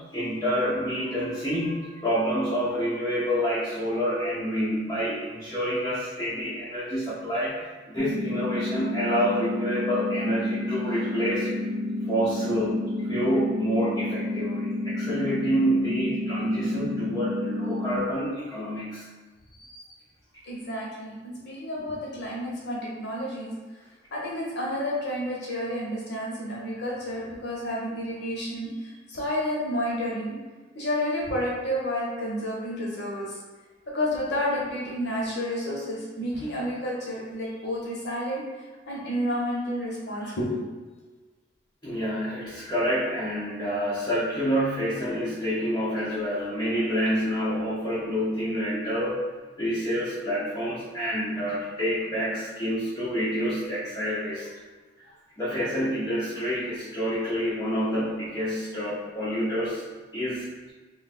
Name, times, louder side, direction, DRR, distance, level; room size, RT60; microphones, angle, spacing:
voice 1, 0.1-11.5 12.1-19.1 36.3-36.5 40.2-40.3 41.8-49.2 49.6-54.5 55.4-59.8 60.1-60.5, equal, 15° left, -11 dB, 0.7 m, -28 dB
sound 1, 8.0-18.0, left 1 dB, 25° right, 0.6 m, -30 dB
voice 2, 19.5-19.9 20.4-23.5 24.1-30.4 30.7-33.4 33.9-38.4 38.9-40.6, equal, 55° left, -5 dB, 1.1 m, -30 dB
3.0 x 2.3 x 4.2 m, 1.3 s
head